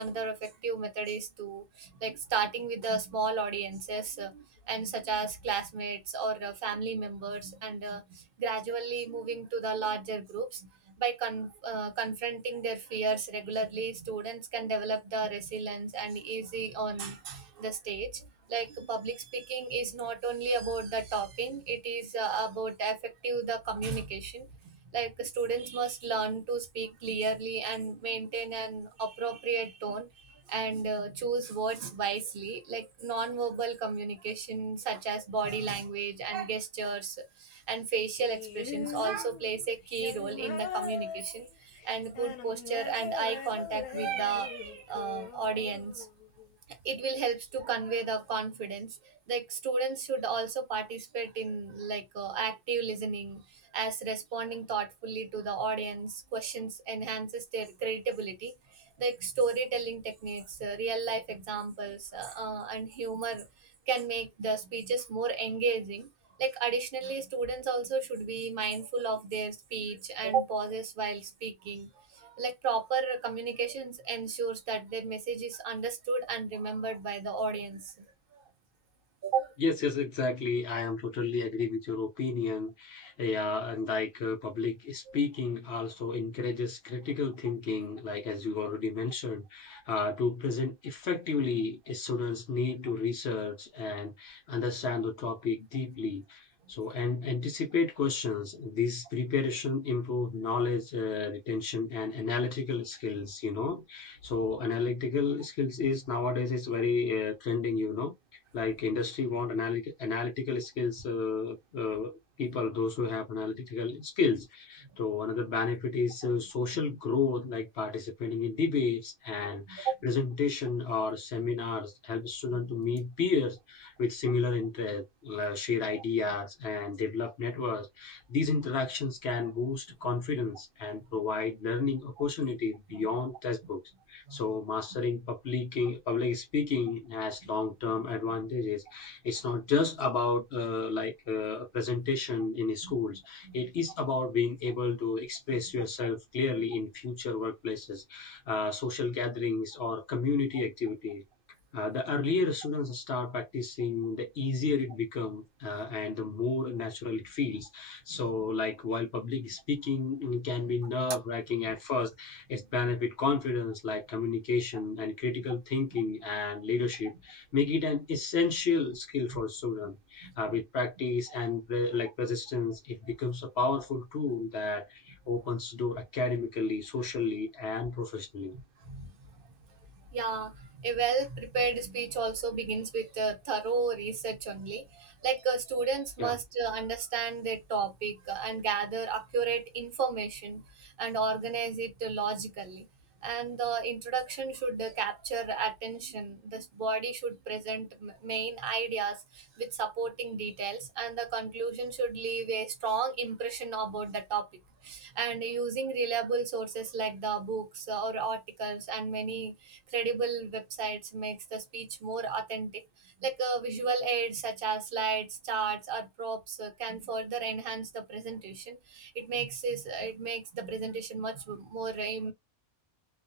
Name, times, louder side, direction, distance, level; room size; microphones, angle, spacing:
voice 1, 0.0-30.1 30.5-46.1 46.8-48.9 49.3-53.4 53.7-58.5 59.0-63.5 63.9-66.1 66.4-78.1 78.3-78.4 79.2-79.5 96.8-96.9 119.7-119.9 122.5-122.6 130.0-130.2 132.9-133.1 134.3-134.4 138.0-138.1 142.8-143.0 143.4-143.6 145.5-145.6 158.1-158.3 166.8-166.9 170.2-170.6 178.9-179.2 180.1-192.9 193.2-204.5 204.8-212.8 213.2-222.3, right 5 dB, 55° right, 0.6 m, -33 dB
sound 1, 38.2-46.6 47.6-47.7, left 10 dB, 80° left, 1.1 m, -40 dB
voice 2, 79.6-133.8 134.1-151.2 151.7-178.5 186.2-186.4, left 4 dB, 60° left, 0.7 m, -31 dB
2.4 x 2.3 x 2.5 m
omnidirectional pair, 1.5 m